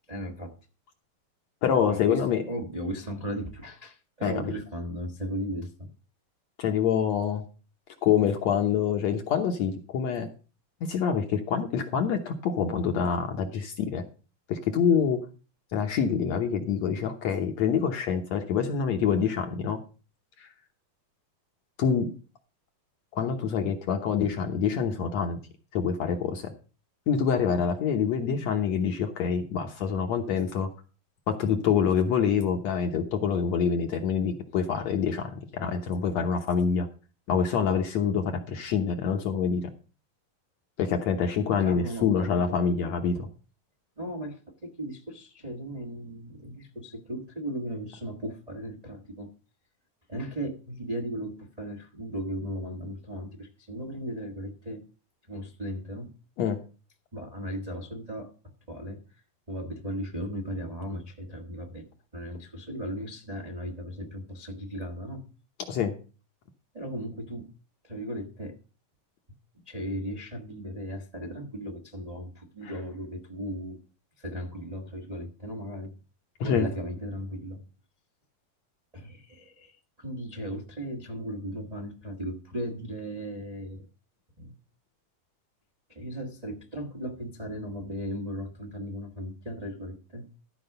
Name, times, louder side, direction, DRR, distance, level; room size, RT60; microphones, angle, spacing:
voice 1, 0.1-0.5 1.9-2.2 2.5-5.9 41.6-42.5 43.1-43.3 44.0-49.3 50.1-54.8 55.3-56.1 57.1-58.3 58.7-59.0 59.5-61.8 62.1-65.3 66.7-67.5 67.8-68.5 69.6-73.8 74.2-75.9 76.4-77.6 78.9-83.9 84.4-84.5 85.9-90.3, equal, 65° right, 1 dB, 0.3 m, -36 dB
voice 2, 1.6-2.4 4.2-4.4 6.6-7.4 8.0-10.3 10.8-14.0 14.5-15.2 15.7-19.8 20.4-20.5 21.8-22.1 23.1-25.4 25.7-26.5 27.1-30.7 31.3-36.9 37.3-39.7 40.8-43.1 56.4-56.6 65.7-65.9 76.4-76.7, left 7 dB, 65° left, 5 dB, 1.8 m, -26 dB
14.0 x 4.9 x 6.7 m, 0.35 s
omnidirectional pair, 4.1 m